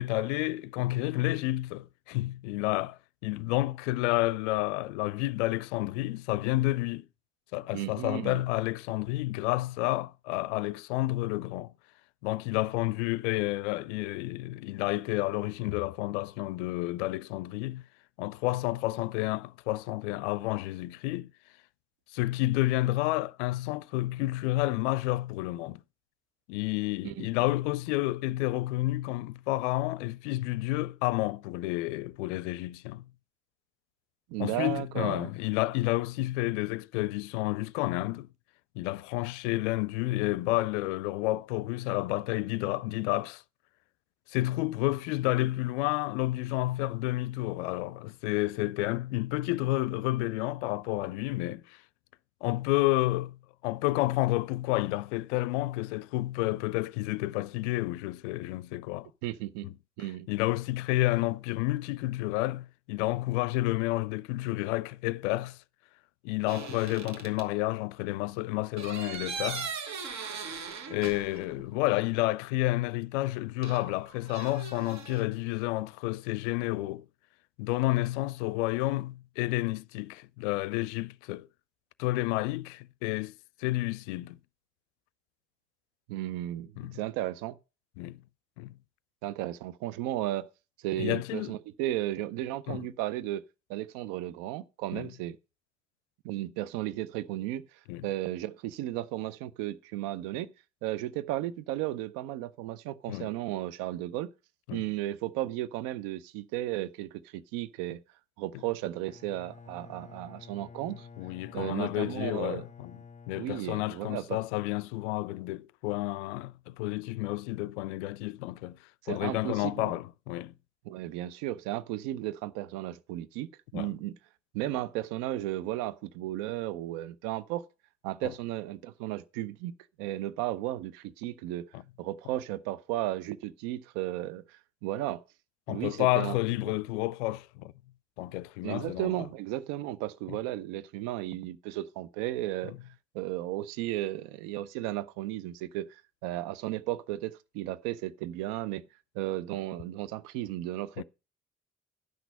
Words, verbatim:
est allé conquérir l'Égypte. Il a, il, donc la, la, la ville d'Alexandrie, ça vient de lui. Ça, ça s'appelle Mhm. Alexandrie grâce à, à Alexandre le Grand. Donc il a fondu, euh, il, il a été à l'origine de la fondation de, d'Alexandrie en trois cents trois cent un, trois cent un avant Jésus-Christ, ce qui deviendra un centre culturel majeur pour le monde. Il, il Mhm. a aussi euh, été reconnu comme pharaon et fils du dieu Amon pour les, pour les Égyptiens. Ensuite, euh, D'accord. il a, il a aussi fait des expéditions jusqu'en Inde. Il a franchi l'Indus et bat le, le roi Porus à la bataille d'Hydra- d'Hydaps. Ses troupes refusent d'aller plus loin, l'obligeant à faire demi-tour. Alors, c'est- c'était un- une petite re- rébellion par rapport à lui, mais on peut, on peut comprendre pourquoi il a fait tellement que ses troupes, euh, peut-être qu'ils étaient fatigués ou je sais, je ne sais quoi. Mhm. Il a aussi créé un empire multiculturel. Il a encouragé le mélange des cultures grecques et perses. Il a encouragé donc les mariages entre les Mace- Macédoniens et les Perses. Et voilà, il a créé un héritage durable. Après sa mort, son empire est divisé entre ses généraux, donnant naissance au royaume hellénistique, le- l'Égypte ptolémaïque et séleucide. Mhm. Hmm, C'est intéressant. oui. Hmm. C'est intéressant. Franchement, euh, Y c'est une a-t-il... personnalité. Euh, j'ai déjà Hmm, entendu parler de d'Alexandre le Grand. Quand même, hmm, c'est une personnalité très connue. oui, Euh, j'apprécie les informations que tu m'as données. Euh, je t'ai parlé tout à l'heure de pas mal d'informations oui, concernant euh, Charles de Gaulle. Hum, oui. il ne faut pas oublier quand même de citer euh, quelques critiques et reproches adressés à, à- à- à son encontre. Oui, comme Euh, on avait dit, Notamment, ouais. euh, Des oui, euh, personnages comme voilà, ça, ça vient souvent avec des points positifs, mais aussi des points négatifs. Donc, il c'est faudrait bien qu'on en impossible. parle. Oui, Ouais, bien sûr, c'est impossible d'être un personnage politique, ouais, m- m- même un personnage, euh, voilà, un footballeur ou euh, peu importe, un ouais, personnage, un personnage public et ne pas avoir de critiques, de ouais. reproches, euh, parfois à juste titre. Euh, voilà. On Oui, peut pas c'était être un... libre de tout reproche. Ouais. En tant qu'être humain, c'est normal. Exactement, exactement, parce que Ouais, voilà, l'être humain, il peut se tromper. Euh, ouais, euh, aussi, euh, il y a aussi l'anachronisme, c'est que euh, à son époque, peut-être ce qu'il a fait, c'était bien, mais euh, dans, dans un prisme de notre ouais.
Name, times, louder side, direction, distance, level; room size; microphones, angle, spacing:
voice 1, 0.0-7.1 7.5-11.7 12.2-17.8 18.2-21.3 22.1-25.8 26.5-33.1 34.4-38.3 38.8-43.4 44.3-51.8 52.4-59.1 59.6-59.7 60.3-65.6 66.2-69.7 70.9-77.1 77.6-81.5 82.0-83.3 83.6-84.4 86.8-87.0 88.0-88.2 88.6-88.7 91.0-91.5 92.7-92.9 94.9-95.1 97.9-98.1 103.1-103.3 104.7-104.8 111.2-112.9 113.3-118.8 119.1-120.5 123.7-123.9 128.2-128.3 131.7-131.8 135.7-137.7 138.2-139.2 140.3-140.4 151.0-151.1, left 18 dB, 70° left, 0.5 m, -30 dB
voice 2, 7.7-8.4 27.0-27.4 34.3-35.3 59.2-59.7 60.0-60.3 86.1-87.6 89.2-90.5 90.8-93.4 93.7-95.4 96.2-100.5 100.8-104.3 104.7-108.0 108.4-111.1 111.5-112.6 113.4-114.4 119.0-119.9 120.9-124.2 124.5-127.6 128.0-129.7 130.0-131.6 132.0-135.2 135.7-136.4 138.6-142.7 143.1-148.8 149.1-151.0, right 14 dB, 65° right, 0.6 m, -34 dB
sound 1, 66.5-67.5 68.8-71.6 71.9-72.0 73.6-75.2, right 5 dB, 50° right, 1.4 m, -39 dB
Bowed string instrument, 109.0-114.5, left 5 dB, 20° left, 0.5 m, -51 dB
10.5 x 6.0 x 5.5 m
figure-of-eight pair, 45°, 36 cm